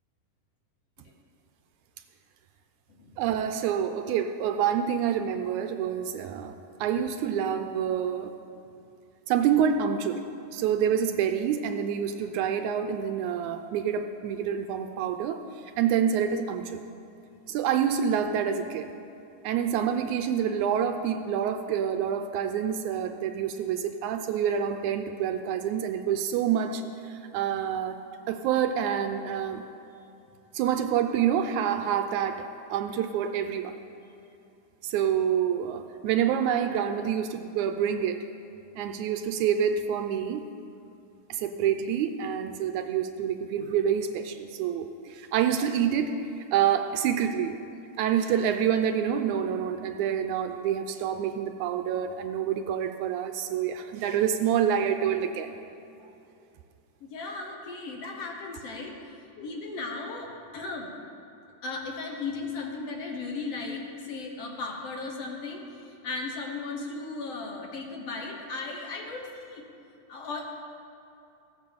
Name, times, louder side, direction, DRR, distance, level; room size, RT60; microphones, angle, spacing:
voice 1, 3.2-8.3 9.3-10.3 10.5-15.4 15.8-16.8 17.5-18.9 19.4-28.0 28.3-29.6 30.5-33.7 34.8-38.2 38.8-40.5 41.3-46.2 46.5-47.6 48.0-55.5, right 8 dB, 80° right, 7 dB, 1.9 m, -27 dB
voice 2, 57.0-60.9 61.6-69.7 70.1-70.4, left 3 dB, 60° left, 1 dB, 1.9 m, -36 dB
15.5 x 8.8 x 7.0 m, 2.7 s
omnidirectional pair, 3.7 m